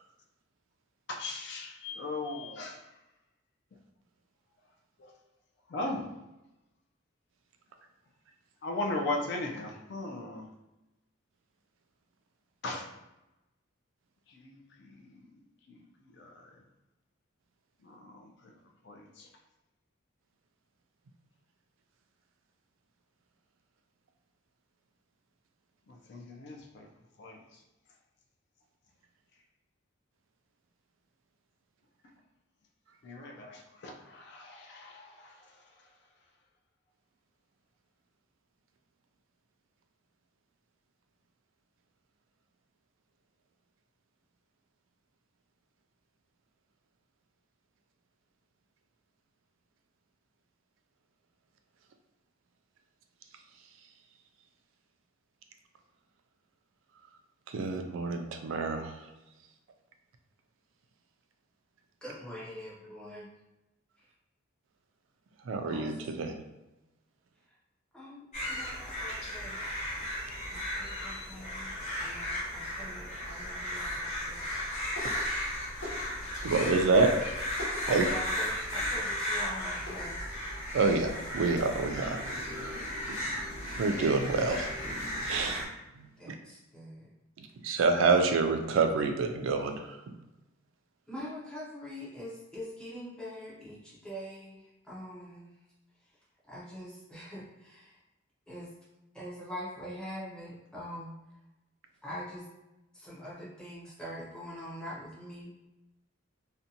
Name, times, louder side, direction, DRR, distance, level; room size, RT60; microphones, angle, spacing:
voice 1, 1.1-3.0 5.0-5.1 5.7-6.0 8.6-10.5 12.6-12.9 14.3-16.6 17.8-18.5 18.8-19.3 25.9-26.9 27.2-27.6 33.0-35.9, left 2 dB, 55° left, 2 dB, 0.4 m, -39 dB
voice 2, 57.5-58.9 65.5-66.3 76.4-77.5 77.9-78.1 80.7-82.4 83.1-83.2 83.7-84.8 85.3-85.7 86.0-86.4 87.4-90.2, right 4 dB, 70° right, 5 dB, 0.3 m, -28 dB
voice 3, 62.0-63.3 65.7-66.4 67.9-69.6 70.5-71.7 72.0-74.5 77.9-80.2 86.2-87.1 91.1-94.6 94.9-95.5 96.5-97.9 98.5-98.7 99.1-101.1 102.0-102.4 103.0-105.7, equal, 5° left, -6 dB, 0.6 m, -43 dB
sound 1, 68.3-85.6, equal, 35° left, 0.8 m, -35 dB
throwing can, 75.0-75.4 75.8-76.7 77.6-79.2 79.5-79.6 79.9-80.9 81.6-82.5 83.0-83.1 83.5-84.0, left 1 dB, 70° left, 1.0 m, -45 dB
2.6 x 2.1 x 2.7 m, 0.98 s
head